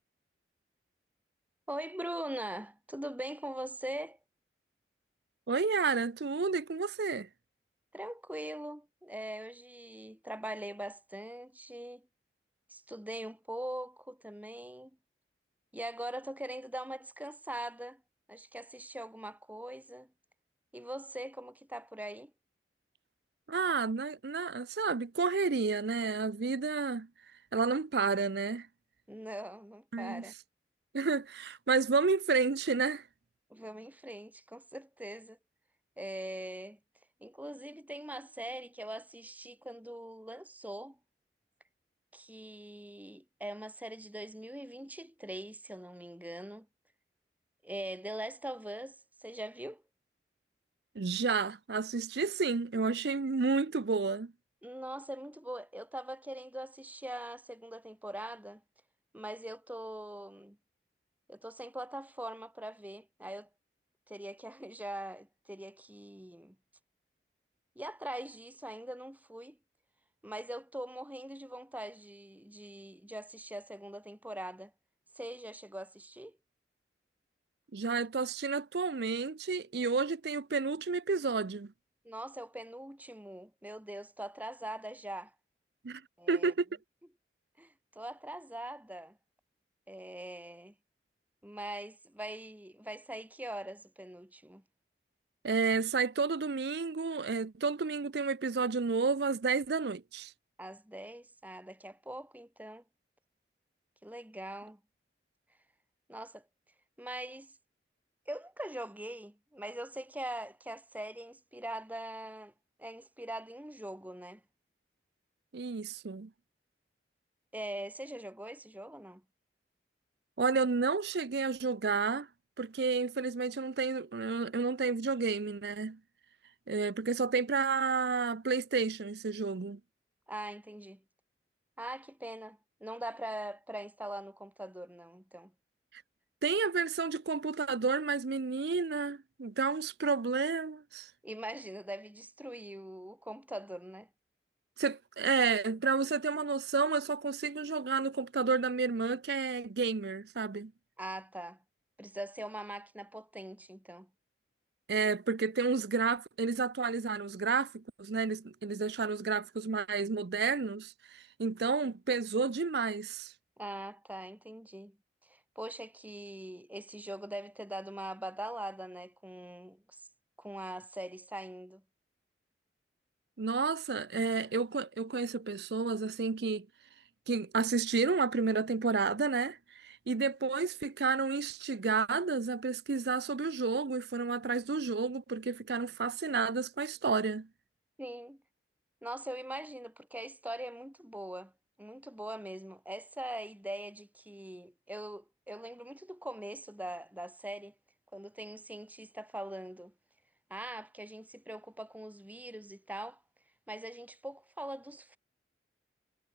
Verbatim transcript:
Oi, Bruna, tudo bem com você? Oi, Yara, tudo e com você? Tranquilo. É, hoje trabalhei bastante, estudei um pouco também, e agora tô querendo dar uma descansada. Acho que assisti alguma coisa. E você, como que tá por aí? Ah, na, na- sabe, correria, né? A vida, ela não para, né? Não, não para. Mas, mas vamos em frente, né? Vamos em frente, com certeza. É, Inclusive, tem uma série que eu assisti quando lançou, que é uma série de dois mil e vinte e três, se eu não me engano. É The Last of Us, você já viu? Já assisti, sim. Eu achei muito boa. Nossa, é muito boa. Eu tava querendo assistir a segunda temporada, mas eu tô eu tô sem plataforma pra ver. Aí eu teria que arranjar, teria que ir atrás disso, ainda não fui, mas eu tô morrendo de vontade de, de, de assistir a segunda temporada. Você já chegou a assistir? Já eu tô assistindo atualmente e hoje tem o penúltimo episódio. Nossa, é o penúltimo. Meu Deus, tô atrasada já. É, tô atrasada. É, mas vai, vai sair que horas o penúltimo? É, sai todo domingo, é, todo domingo tem um episódio novo às dez da noite. Às dez. Ah, daqui a pouco, então. Que legal. Nossa, mas eu nunca joguei, mas eu sei que a, que a série é inspirada, é inspirada em um jogo, né? Isso. É, você já jogou esse jogo ou não? Olha, eu não cheguei a jogar, porque infelizmente eu não tenho, eu eu não tenho videogame, né? É, porque só tem pra PlayStation esse jogo. Ah, entendi. Ah, que pena. Não dá pra, pra instalar no computador, não, então. Tem a versão de computador, mas menina, dá uns problemas. Imagina, deve destruir o, o computador, né? Você, é, para você ter uma noção, eu só consigo jogar no computador da minha irmã, que é gamer, sabe? Ah, tá. Precisa ser uma máquina potente, então. É, porque tem uns gráficos, eles atualizaram os gráficos, né? Eles, eles deixaram os gráficos mais modernos, então pesou demais. Ah, tá, entendi. Poxa, que esse jogo deve ter dado uma badalada, né, com, com a série saindo. Nossa, é, eu, co- eu conheço pessoas assim que que assistiram a primeira temporada, né? E depois ficaram instigadas a pesquisar sobre o jogo e foram atrás do jogo porque ficaram fascinadas com a história. Sim. Nossa, eu imagino, porque a história é muito boa, muito boa mesmo. Essa ideia de que eu, eu lembro muito do começo da, da série, quando tem um cientista falando, ah, porque a gente se preocupa com os vírus e tal, mas a gente pouco fala dos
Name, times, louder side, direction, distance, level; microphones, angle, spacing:
voice 1, 1.7-4.2 7.9-12.1 12.7-14.9 15.7-18.0 18.3-20.1 20.7-22.3 29.1-30.3 33.5-35.4 36.0-36.8 37.2-41.0 42.1-46.7 47.6-49.8 54.6-58.6 59.1-60.6 61.3-63.5 64.1-66.6 67.8-69.6 70.2-74.7 75.1-76.4 82.0-85.3 86.2-86.5 87.6-89.2 89.9-90.7 91.4-94.6 100.6-102.8 104.0-104.8 106.1-106.4 107.0-107.6 108.3-112.5 112.8-114.4 117.5-119.2 130.3-131.0 131.8-135.5 141.2-144.1 151.0-151.6 152.0-154.1 163.6-165.0 165.2-170.1 170.4-171.8 188.0-188.4 189.0-191.5 191.8-197.7 198.1-199.9 200.5-203.2 203.7-205.2, right 1 dB, 10° right, 1.1 m, -42 dB
voice 2, 5.5-7.3 23.5-27.1 27.5-28.7 29.9-30.2 30.9-33.0 51.0-54.3 77.7-81.7 85.8-86.0 86.3-86.7 95.4-100.3 115.5-116.3 120.4-122.3 122.6-126.0 126.7-129.8 136.4-141.1 144.8-150.7 154.9-163.3 173.4-176.7 177.3-187.5, right 4 dB, 75° right, 0.6 m, -31 dB
head